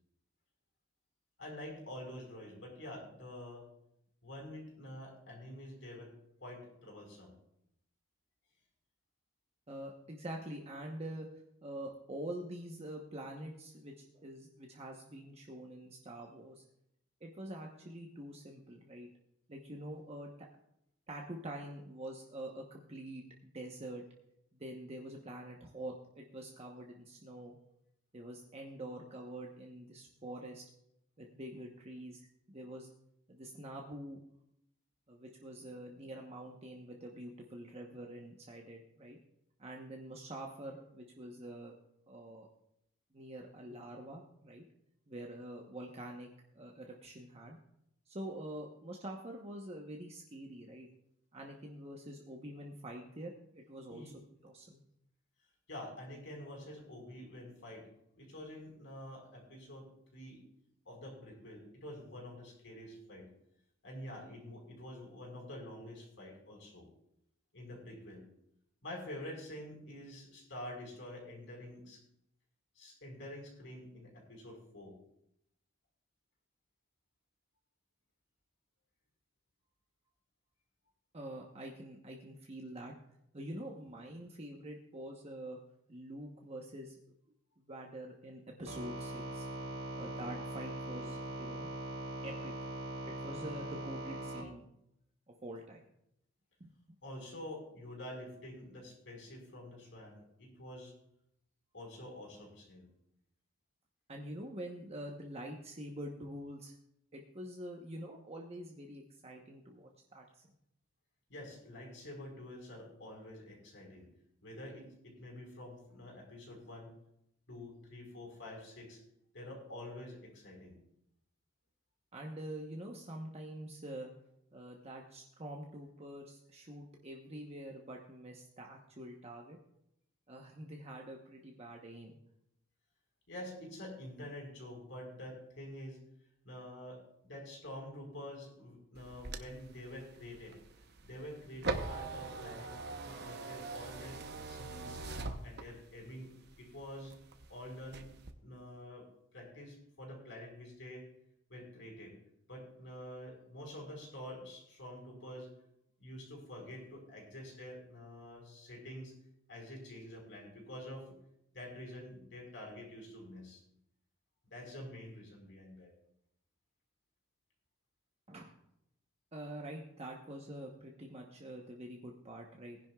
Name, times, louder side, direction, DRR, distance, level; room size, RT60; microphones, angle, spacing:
voice 1, 1.4-3.7 4.2-6.1 6.4-7.3 35.6-35.7 53.9-54.1 55.7-57.9 58.2-60.4 60.8-63.3 63.8-66.9 67.5-68.2 68.8-72.0 72.7-75.0 97.0-100.9 101.7-102.9 111.3-114.1 114.4-116.9 117.5-119.0 119.3-120.8 133.3-136.0 136.4-140.6 141.0-142.7 143.0-145.0 145.4-147.2 147.5-148.1 148.4-149.0 149.3-151.1 151.5-152.2 152.5-155.5 156.0-159.1 159.5-161.2 161.5-163.6 164.4-165.9, left 1 dB, 70° left, 0 dB, 4.8 m, -48 dB
voice 2, 9.7-11.3 11.6-16.6 17.2-19.1 19.5-20.5 21.1-24.0 24.5-27.6 28.1-30.6 31.2-32.2 32.5-32.9 33.3-34.2 35.1-39.2 39.6-41.7 42.1-42.5 43.1-44.6 45.1-46.3 46.5-47.6 48.1-50.9 51.3-54.0 54.4-54.8 81.1-82.9 83.3-85.6 85.9-87.0 87.6-89.5 89.9-91.7 92.2-92.5 93.1-94.7 95.4-95.9 96.6-96.7 104.1-106.7 107.1-110.5 122.1-124.1 124.5-129.6 130.3-132.1 168.3-168.5 169.3-172.8, right 1 dB, 30° right, 0 dB, 1.0 m, -46 dB
sound 1, 88.7-94.4, right 1 dB, 75° right, 3.6 m, -41 dB
sound 2, 139.0-146.0 146.5-147.5 147.8-148.3, right 3 dB, 55° right, 0.8 m, -42 dB
19.5 x 10.5 x 2.4 m, 0.78 s
head